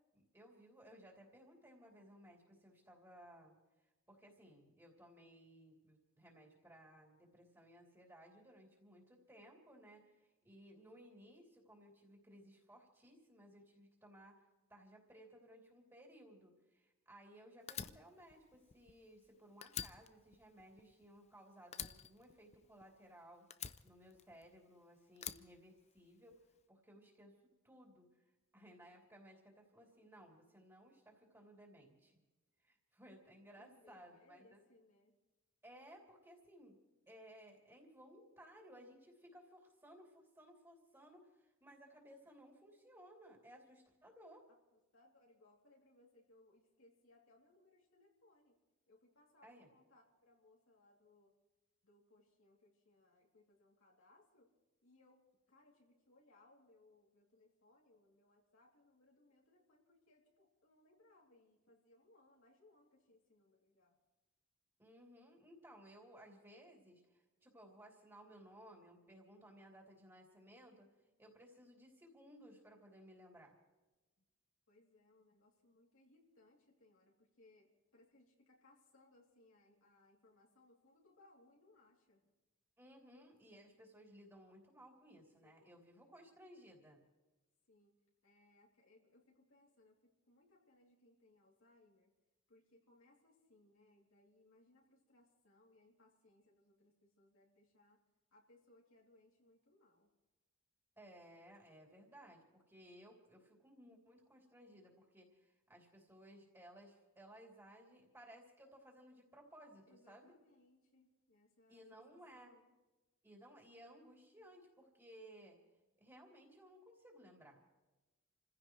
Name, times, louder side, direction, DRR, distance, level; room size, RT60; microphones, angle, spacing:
voice 1, 0.1-14.4 14.7-23.5 23.8-27.3 27.6-28.3 28.5-32.2 32.6-34.6 35.6-36.7 37.1-44.5 49.4-49.7 64.8-70.9 71.2-73.6 82.8-87.0 101.0-110.2 111.7-112.5 113.2-115.6 116.0-117.6, equal, 15° right, -1 dB, 3.1 m, -60 dB
Fire, 17.7-19.3 19.6-21.3 21.7-23.1 23.5-24.7 25.2-26.3, left 9 dB, 30° left, 0.5 m, -48 dB
voice 2, 33.6-35.1 44.7-48.6 48.9-51.3 51.8-54.5 54.8-64.0 74.7-82.2 85.4-85.8 87.7-87.9 88.2-92.1 92.5-98.0 98.3-100.1 109.9-112.7, left 2 dB, 80° left, -2 dB, 2.9 m, -69 dB
28.5 x 15.5 x 3.2 m, 1.1 s
head